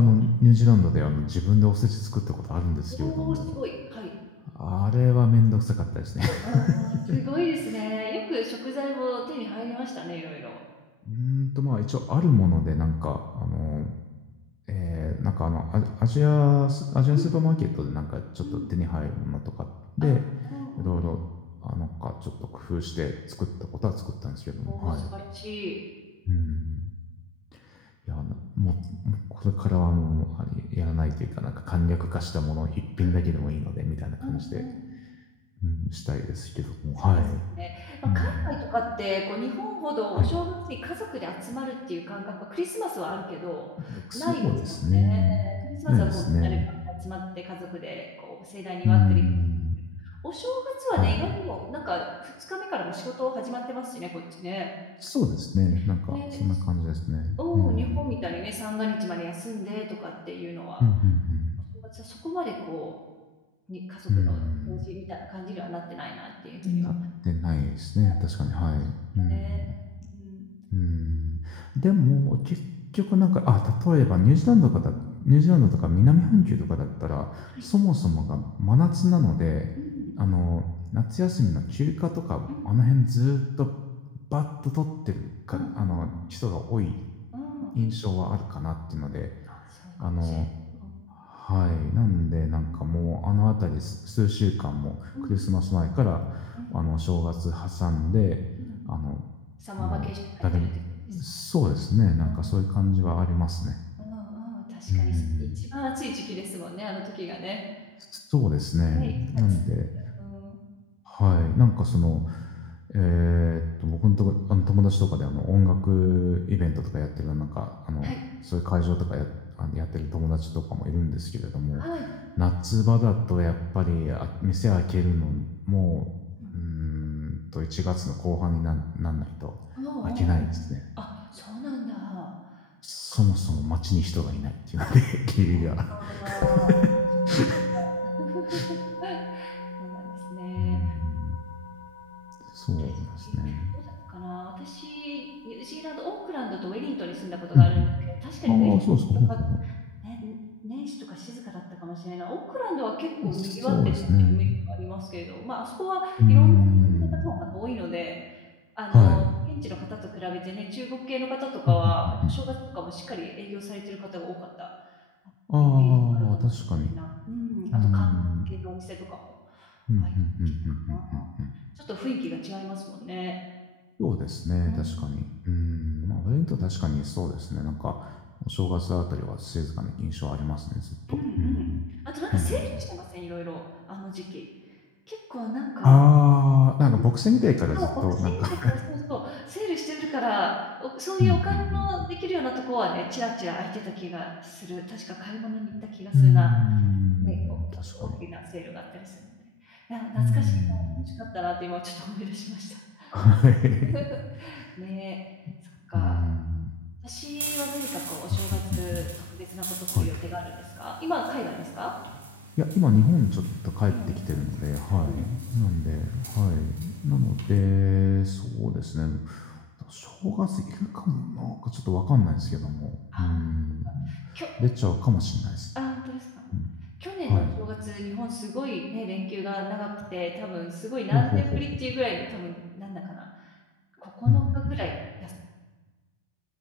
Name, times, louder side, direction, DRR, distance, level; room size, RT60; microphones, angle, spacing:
voice 1, 0.0-3.4 4.5-7.2 11.1-13.9 14.7-19.7 20.0-20.2 20.5-21.2 21.6-23.1 23.4-23.5 23.8-25.1 26.3-26.9 27.5-28.7 29.0-34.6 35.0-35.1 35.6-37.4 38.0-38.3 40.1-40.3 43.9-45.5 45.9-46.6 48.8-49.8 50.9-51.2 55.0-58.0 60.8-61.6 64.1-64.8 66.6-66.9 67.2-69.7 70.7-72.6 72.9-74.9 75.2-79.7 80.2-80.6 80.9-83.7 84.3-87.0 87.7-89.6 90.0-90.5 91.1-98.4 98.9-99.2 99.8-100.1 100.4-103.8 104.9-105.7 108.1-109.9 111.1-118.1 118.4-119.3 119.6-126.0 126.5-129.5 130.2-130.8 132.8-136.9 137.3-137.8 138.5-138.7 140.6-141.4 142.4-143.8 147.5-147.9 148.5-149.6 153.2-153.4 153.7-154.6 156.2-157.2 158.9-159.2 161.7-161.9 162.2-162.3 165.5-166.9 167.7-168.5 169.9-171.5 174.0-180.9 181.4-181.8 182.3-182.7 185.8-188.7 190.0-190.1 191.2-191.9 196.1-198.2 200.2-201.0 203.1-203.9 204.6-204.8 205.5-205.6 205.9-206.7 208.3-209.1 209.9-210.1 212.6-213.4 213.8-213.9 214.3-222.9 223.2-225.7 226.5-226.7 227.3-227.5 231.1-231.4 234.3-234.7, left 6 dB, 25° left, 5 dB, 0.7 m, -24 dB
voice 2, 3.0-4.1 6.4-10.6 17.1-17.3 18.4-18.7 20.0-20.1 20.5-21.0 24.7-25.8 28.3-28.4 33.0-33.1 34.2-34.8 37.0-37.2 37.6-44.5 44.9-46.6 47.0-49.2 50.0-54.7 56.1-56.4 57.4-60.8 61.9-62.9 63.7-64.4 64.7-66.9 68.0-68.1 69.2-69.6 70.0-70.5 77.5-77.7 79.8-80.2 82.5-83.0 85.5-86.1 87.3-87.7 89.5-90.4 90.8-90.9 92.7-92.8 95.1-95.3 96.6-96.8 98.6-98.8 99.6-100.7 102.2-102.4 104.0-105.2 105.5-107.6 108.9-109.1 110.2-110.6 118.0-118.2 121.7-122.1 126.4-126.5 129.7-130.5 131.0-133.2 135.5-135.6 135.9-136.7 137.7-137.9 138.2-140.9 142.8-142.9 143.3-143.8 144.1-148.7 149.3-149.4 150.0-150.4 150.6-153.8 154.3-158.4 158.7-165.0 165.6-165.9 166.3-166.6 166.9-168.1 168.5-169.8 170.0-170.1 170.9-171.2 171.7-173.4 174.6-174.9 181.1-181.7 182.0-184.8 185.1-186.0 186.9-187.0 187.7-187.9 188.2-196.5 197.2-197.6 197.9-199.4 199.6-203.2 203.9-204.0 204.4-205.2 205.9-206.2 207.0-209.1 209.4-211.9 213.9-214.4 215.0-215.2 223.1-223.4 224.1-224.5 225.7-226.4 227.0-233.6 234.0-234.4 234.7-234.9 235.2-235.3, left 2 dB, 5° left, -6 dB, 1.8 m, -34 dB
Musical instrument, 136.4-145.9, left 1 dB, 60° left, 0.9 m, -30 dB
sound 1, 207.1-217.6, right 2 dB, 70° right, 1.6 m, -40 dB
9.8 x 6.4 x 8.3 m, 1.2 s
figure-of-eight pair, 90°, 0 cm